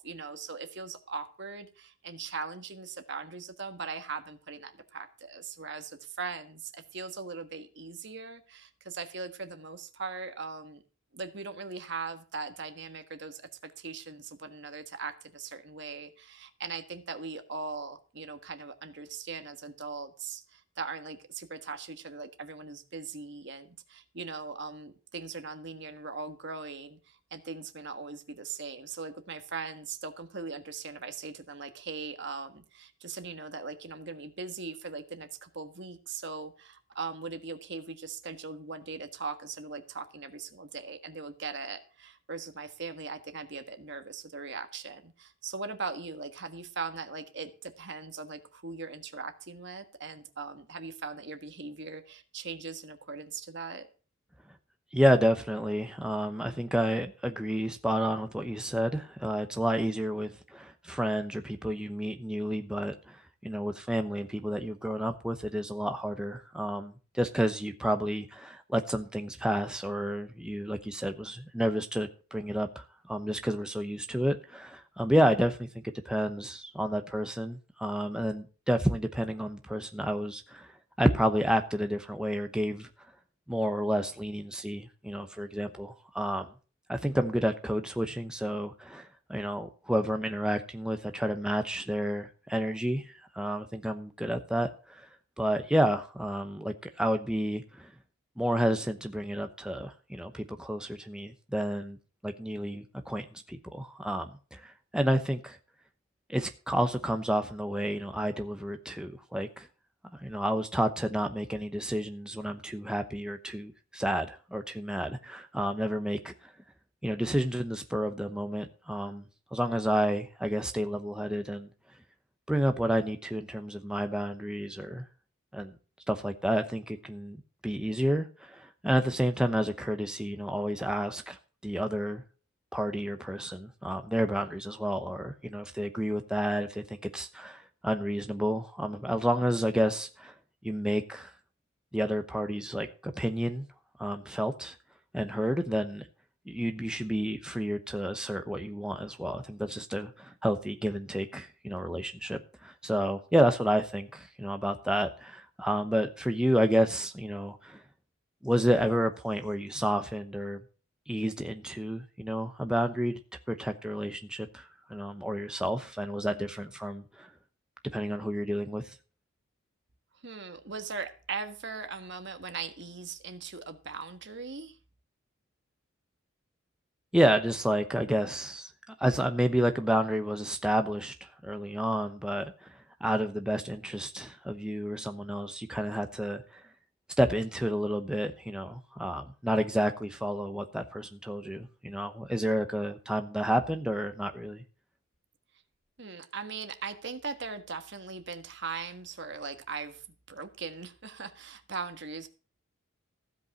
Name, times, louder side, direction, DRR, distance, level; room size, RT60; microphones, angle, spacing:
voice 1, 0.0-10.8 11.1-53.9 170.2-174.8 196.0-202.3, right 4 dB, 60° right, 9 dB, 1.5 m, -40 dB
voice 2, 54.9-75.7 76.0-80.7 81.0-82.9 83.5-86.5 86.9-95.1 95.4-97.9 98.4-102.0 102.2-105.6 106.3-109.7 110.1-116.3 117.0-121.7 122.5-125.0 125.5-125.8 126.1-132.2 132.7-140.3 140.6-141.3 141.9-143.7 144.0-144.8 145.1-146.1 146.5-157.8 158.4-160.6 161.1-163.2 163.5-167.3 167.9-168.9 177.1-178.7 179.0-186.6 187.2-194.6, equal, 5° right, 6 dB, 0.8 m, -30 dB
15.5 x 5.4 x 7.1 m, 0.37 s
head